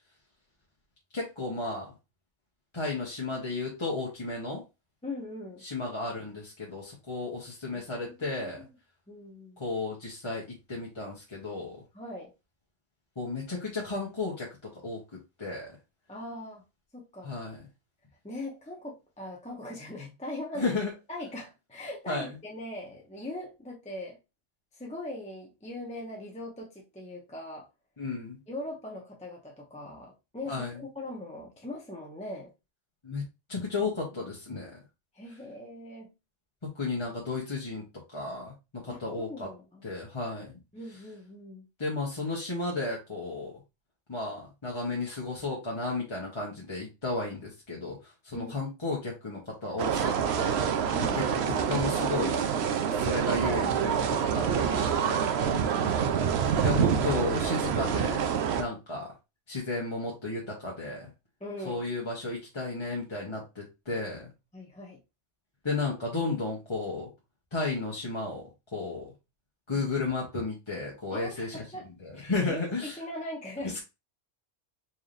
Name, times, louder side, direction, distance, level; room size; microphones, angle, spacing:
voice 1, 1.1-1.9 2.7-4.6 5.6-8.7 9.6-11.8 13.2-15.8 17.2-17.6 20.5-20.9 22.1-22.4 28.0-28.4 30.5-30.8 33.0-33.2 33.5-34.8 36.7-37.8 38.1-39.5 39.8-40.6 41.8-43.6 44.1-50.8 51.3-52.4 52.9-55.4 56.6-59.1 59.5-61.1 61.6-64.3 65.6-67.1 67.5-69.1 69.7-73.0 73.6-73.8, left 3 dB, 25° left, 1.0 m, -33 dB
voice 2, 5.0-5.6 7.7-8.7 9.1-9.6 11.9-12.3 16.1-16.6 16.9-17.3 18.2-20.7 21.1-24.2 24.7-27.7 28.5-32.5 35.1-36.1 38.9-39.8 40.7-41.6 48.3-48.6 50.9-51.2 54.4-54.9 55.5-56.1 61.4-61.8 64.5-65.0 69.7-69.9 71.1-71.9 72.1-73.7, left 1 dB, 5° left, 0.8 m, -40 dB
sound 1, 49.8-58.6, right 7 dB, 65° right, 0.8 m, -27 dB
4.3 x 3.5 x 2.5 m
omnidirectional pair, 1.3 m